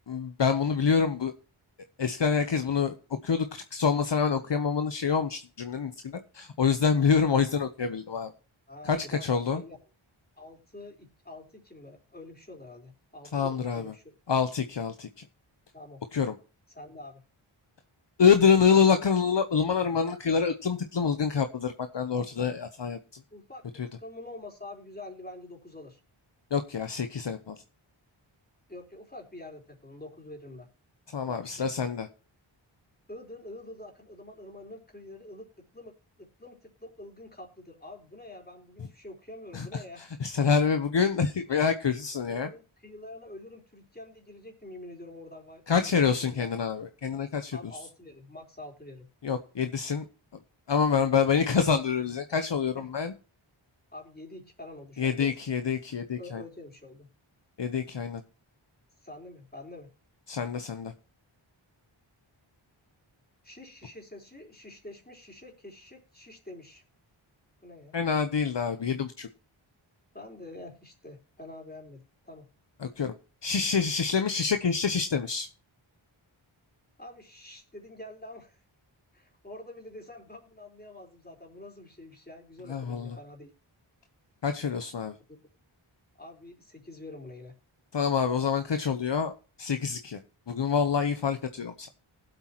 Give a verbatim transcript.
Ben bunu biliyorum. Bu eskiden herkes bunu okuyordu. Kısa olmasına rağmen okuyamamanın şeyi olmuş cümlenin eskiden. O yüzden biliyorum. O yüzden okuyabildim abi. Ha, Kaç o kaç zaman şey oldu? yap. altı altı iki mi? Öyle bir şey oldu herhalde. altı Tamamdır iki öyle abi. bir şey. altı iki altı iki. Tamam. Okuyorum. Sen de abi. Iğdır'ın Iğlı'lı akan Ilıma- Ilıman Irmağı'nın kıyıları ıklım tıklım ılgın kaplıdır. Bak ben de ortada hata yaptım. Ufak Kötüydü. tıklımın olmasa abi güzeldi, bence dokuz alır. Yok ya, sekiz en fazla. Yok ya, ufak bir yerde takılın, dokuz veririm ben. Tamam abi, sıra sende. Iğdır, Iğlı'da akın ılıman ırmanın kıyıları ılık ıklım ıklım tıklım ılgın kaplıdır. Abi bu ne ya, ben bugün hiçbir şey okuyamıyorum, bu ne ya? Sen harbi bugün veya kötüsün ya. Iğdır'ın kıyılarına ölürüm Türkiye'm diye girecektim, yemin ediyorum oradan var. Kaç veriyorsun kendine abi? Kendine kaç Abi veriyorsun? altı veririm, max altı veririm. Yok, yedisin. Ama ben, ben beni kazandırıyoruz ya. Kaç oluyorum ben? Abi yedi iki falan oldu şu Yedi anda. iki yedi iki yedi iki Ö- aynen. Öyle bir şey oldu. yedi iki aynen. Sende mi? Bende mi? Sende sende. Şiş şişesi şişleşmiş şişe keşişe şiş demiş. Bu ne ya? Fena değildi abi. Yedi buçuk. Ben de ya işte fena beğenmedim. Tamam. Bakıyorum. Şiş, şiş şişlemiş şişe keşişe şiş demiş. Abi şiş dedin geldi ama orada bile desem ben bunu anlayamazdım zaten. Bu nasıl bir şeymiş ya? Güzel Ha okudun yine, valla. fena değil. Kaç veriyorsun abi? Abi sekiz veririm buna yine. Tamam abi, o zaman kaç oluyor? sekiz iki. Bugün vallahi iyi fark atıyorum sana.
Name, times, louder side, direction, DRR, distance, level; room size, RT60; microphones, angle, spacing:
voice 1, 0.1-1.3 2.0-3.0 3.2-3.5 3.7-8.3 8.8-9.6 13.3-13.9 14.3-15.1 16.1-16.4 18.2-23.0 26.5-27.6 31.1-32.1 39.5-39.8 40.2-42.5 45.7-47.6 49.2-50.0 50.7-53.1 55.0-56.4 57.6-58.2 60.3-60.9 67.9-69.3 73.0-73.1 73.4-75.5 82.7-83.2 84.4-85.1 87.9-89.3 89.6-90.2 90.5-91.9, left 6 dB, 60° left, 9 dB, 1.0 m, -26 dB
voice 2, 8.7-9.8 10.4-14.2 15.7-16.0 16.7-17.2 23.3-26.0 28.7-30.7 31.3-31.7 33.1-40.0 42.1-45.9 46.2-46.5 47.5-49.1 52.7-52.9 53.9-55.3 56.2-57.1 59.0-59.9 63.4-66.8 67.6-68.0 70.1-72.5 77.0-78.6 79.1-83.5 85.3-85.4 86.2-87.6, left 1 dB, 20° left, 1 dB, 4.2 m, -46 dB
19.0 x 8.1 x 3.0 m, 0.36 s
cardioid pair, 40°, 49 cm